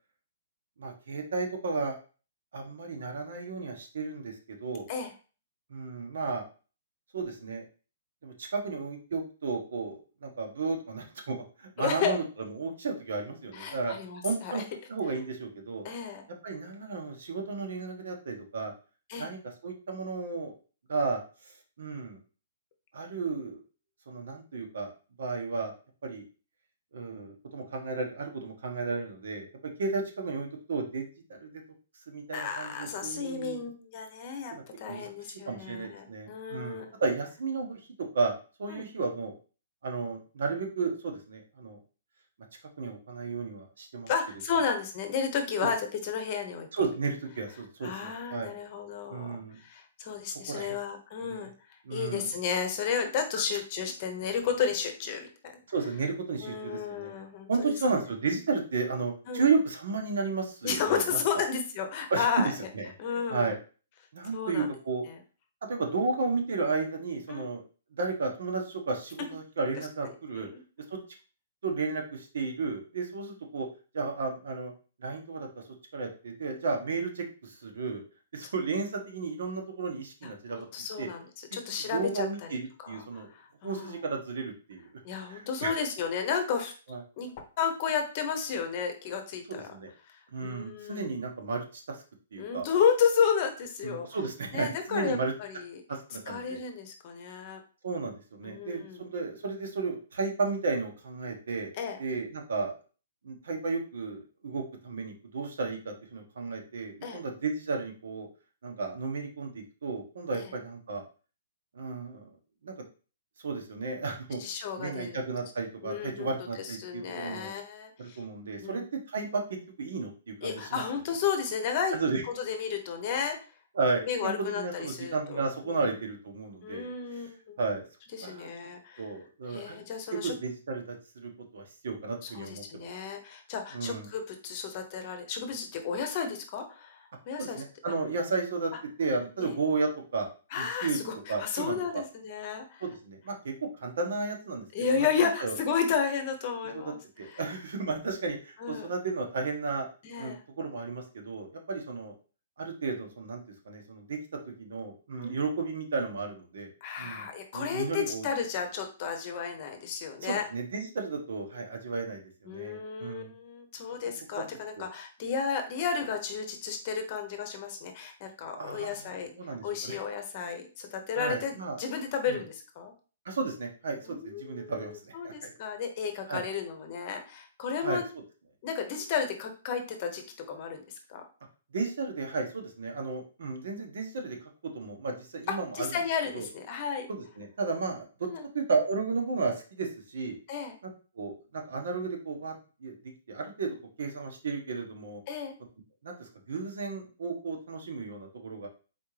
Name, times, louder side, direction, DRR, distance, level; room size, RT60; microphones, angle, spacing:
voice 1, 0.8-2.0 2.5-4.9 5.7-6.4 7.1-7.6 8.2-13.9 14.2-14.6 14.9-15.8 16.4-18.7 19.2-20.5 20.9-22.2 22.9-23.6 24.1-24.9 25.2-25.7 26.0-26.2 26.9-29.5 29.8-31.5 32.1-33.6 34.5-37.8 38.1-39.3 39.8-41.8 42.8-44.1 44.5-44.6 45.6-45.7 46.7-48.5 49.1-49.6 50.3-50.8 51.3-51.5 51.8-52.3 55.7-57.1 57.5-61.2 62.1-62.9 63.3-63.6 64.1-65.0 65.7-67.6 67.9-70.5 71.6-73.7 73.9-74.7 75.0-75.6 75.9-78.0 78.3-80.7 81.0-81.1 81.5-81.6 81.9-83.3 83.6-84.9 85.3-85.7 86.9-87.0 89.5-89.9 90.3-92.0 92.3-92.6 93.8-95.3 95.9-96.6 97.8-101.7 102.0-102.7 103.2-108.3 108.6-111.0 111.7-112.3 112.6-112.8 113.4-114.4 114.8-117.5 118.0-120.8 121.9-122.2 123.7-126.9 127.6-127.8 128.2-128.5 129.0-129.8 130.1-132.9 133.7-134.1 137.4-138.7 139.0-140.3 140.5-141.8 142.8-144.7 144.9-145.1 145.4-145.6 146.7-149.9 150.2-152.1 152.6-154.2 154.5-156.7 157.0-157.3 157.5-158.3 160.2-163.3 164.3-164.4 164.8-164.9 168.6-169.0 169.2-170.0 171.1-171.8 172.3-172.4 173.2-175.5 176.3-176.4 177.8-178.0 181.7-184.4 184.6-185.9 186.3-186.5 187.1-188.3 188.5-190.4 191.2-192.5 192.8-192.9 193.3-195.2 196.0-198.7, right 4 dB, 75° right, 3 dB, 1.2 m, -33 dB
voice 2, 11.8-12.1 13.5-14.6 15.8-16.2 19.1-19.3 32.3-37.0 38.7-38.8 44.1-46.7 47.8-51.5 51.9-55.5 56.4-57.8 59.3-59.4 60.6-62.5 63.0-63.5 64.3-64.7 65.1-65.2 67.3-67.5 70.4-70.6 80.7-81.2 81.5-82.3 82.8-84.0 85.0-86.7 87.2-89.7 90.4-91.0 92.4-94.1 94.5-95.8 96.3-97.6 98.4-99.0 101.8-102.0 107.0-107.2 110.3-110.5 114.4-115.2 115.8-116.3 116.6-118.2 118.6-118.8 120.4-122.0 122.4-123.4 124.0-125.4 126.6-127.6 128.1-129.0 129.5-130.4 132.2-137.6 139.4-139.5 140.5-142.8 144.7-147.0 147.3-147.4 148.6-148.9 150.0-150.4 155.2-155.4 156.8-160.4 162.5-169.3 169.6-172.9 174.1-178.1 178.6-180.2 180.5-180.8 181.1-181.2 185.5-187.1 188.3-188.4 190.5-190.7 195.3-195.5, left 6 dB, 35° left, 5 dB, 0.8 m, -32 dB
4.3 x 3.6 x 3.2 m, 0.35 s
hypercardioid pair, 165°, 0 cm